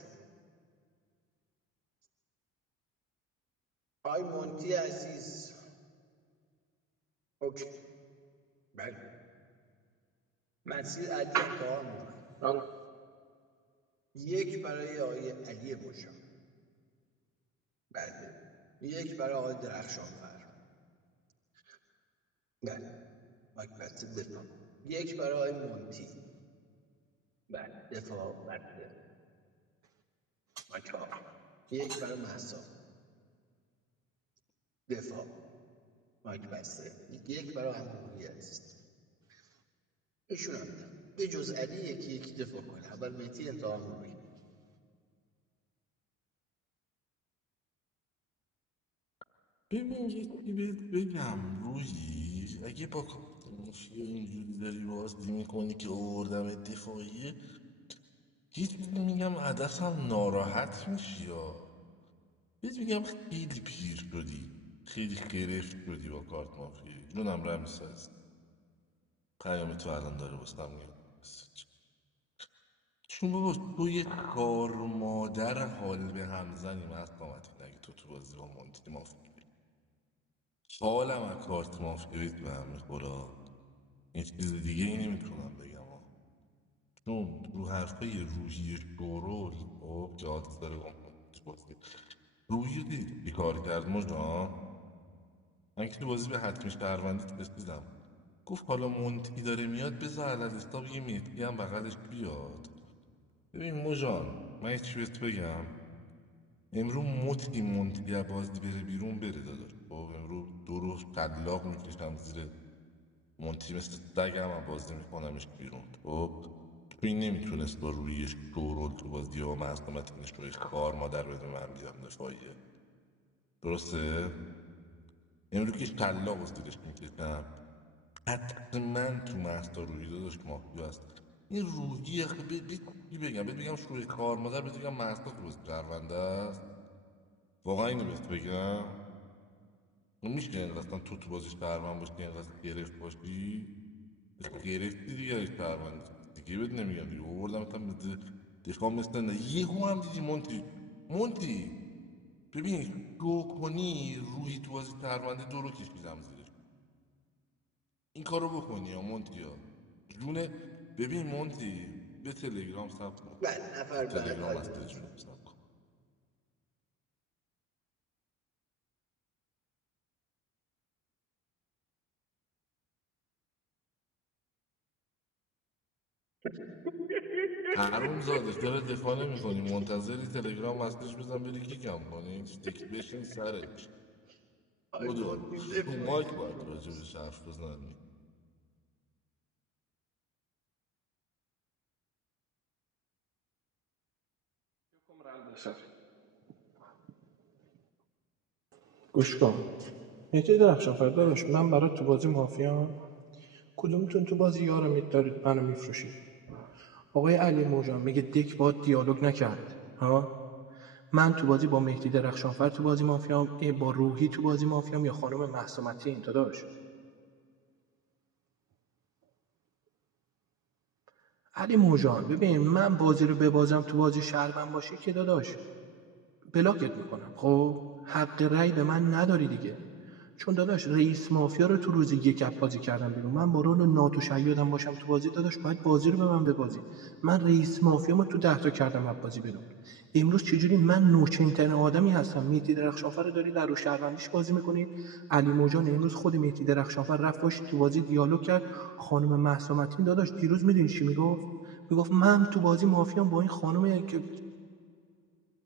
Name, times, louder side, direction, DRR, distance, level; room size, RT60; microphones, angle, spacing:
voice 1, 4.0-5.7 7.4-7.7 8.7-9.0 10.7-12.2 14.1-16.1 17.9-18.3 18.8-20.5 21.7-21.8 22.6-22.8 23.6-24.4 24.8-26.1 27.5-28.9 30.7-31.1 31.7-32.6 34.9-35.3 36.2-38.6 40.3-40.9 41.1-44.1 163.4-164.9 177.1-179.0 179.6-179.8 184.3-184.4 184.9-187.0, right 4 dB, 85° right, -1 dB, 2.0 m, -38 dB
voice 2, 49.7-57.6 58.5-61.6 62.6-64.5 64.9-68.1 69.4-70.9 71.2-71.6 73.1-79.1 80.7-83.3 84.1-86.0 87.1-90.9 91.5-91.6 91.8-92.1 92.5-94.5 95.8-97.8 98.5-102.6 103.5-104.3 104.6-105.7 106.7-112.5 113.4-116.3 117.0-122.5 123.6-124.3 125.5-127.4 128.3-128.4 128.7-131.0 131.5-132.8 133.1-136.6 137.6-139.0 140.2-143.7 144.4-146.0 146.4-148.2 148.6-150.6 151.1-151.7 152.5-156.5 158.1-159.6 160.1-160.5 161.0-163.3 164.1-165.4 177.7-183.7 185.0-188.0, left 2 dB, 15° left, 10 dB, 1.6 m, -37 dB
voice 3, 195.2-195.9 196.8-196.9 199.1-199.9 200.3-203.1 203.4-206.1 206.5-209.6 210.0-210.3 210.8-216.6 221.5-225.5 226.5-227.7 228.0-229.8 230.4-251.4 251.6-254.4, right 9 dB, 45° right, 4 dB, 1.0 m, -27 dB
23.5 x 15.0 x 9.8 m, 2.1 s
figure-of-eight pair, 55°, 39 cm